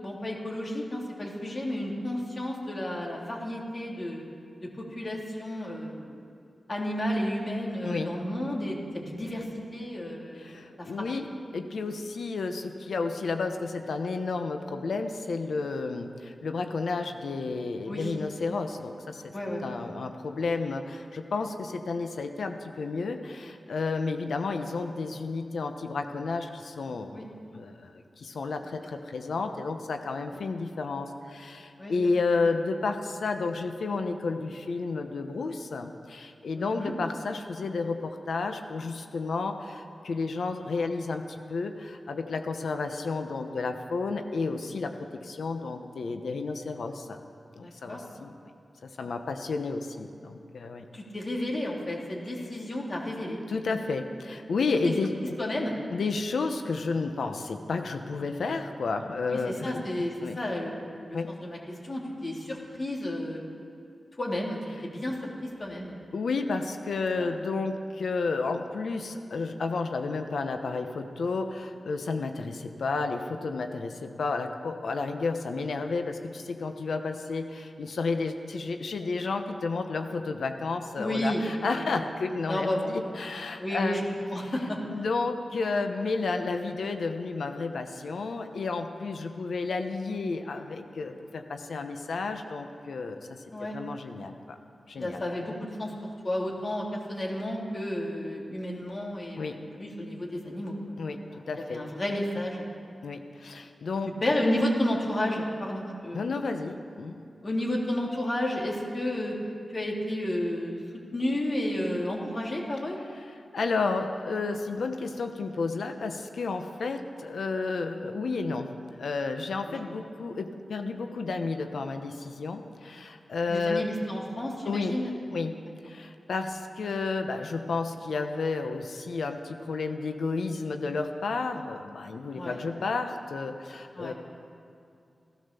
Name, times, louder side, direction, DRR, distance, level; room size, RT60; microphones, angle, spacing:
voice 1, 0.0-4.2 4.9-6.2 6.7-9.5 9.7-11.2 17.9-18.1 19.3-19.7 27.1-27.2 31.8-31.9 36.6-36.9 47.6-48.0 50.9-53.4 54.8-54.9 55.4-55.7 59.3-61.6 61.8-63.4 64.2-65.1 65.6-66.0 67.2-67.3 81.0-81.5 81.7-82.0 82.5-82.9 83.6-84.0 84.3-84.8 93.5-93.7 95.0-95.5 95.8-95.9 96.2-100.7 101.3-102.7 104.2-106.2 107.4-109.3 109.7-110.8 111.1-113.0 119.7-119.8 123.5-125.1 132.3-132.6 133.9-134.1, left 1 dB, 45° left, -2 dB, 3.3 m, -32 dB
voice 2, 10.4-11.3 11.5-19.3 19.6-27.2 27.5-47.2 47.6-48.3 48.8-50.9 53.5-55.1 55.9-59.8 60.2-60.4 61.1-61.3 66.1-84.0 84.4-84.5 84.8-94.6 94.9-95.2 99.4-99.6 101.0-101.8 103.0-104.1 106.1-107.1 113.5-123.8 124.6-125.0 125.3-134.1, left 4 dB, 85° left, 6 dB, 0.9 m, -31 dB
15.0 x 13.0 x 6.9 m, 2.4 s
cardioid pair, 55°, 0 cm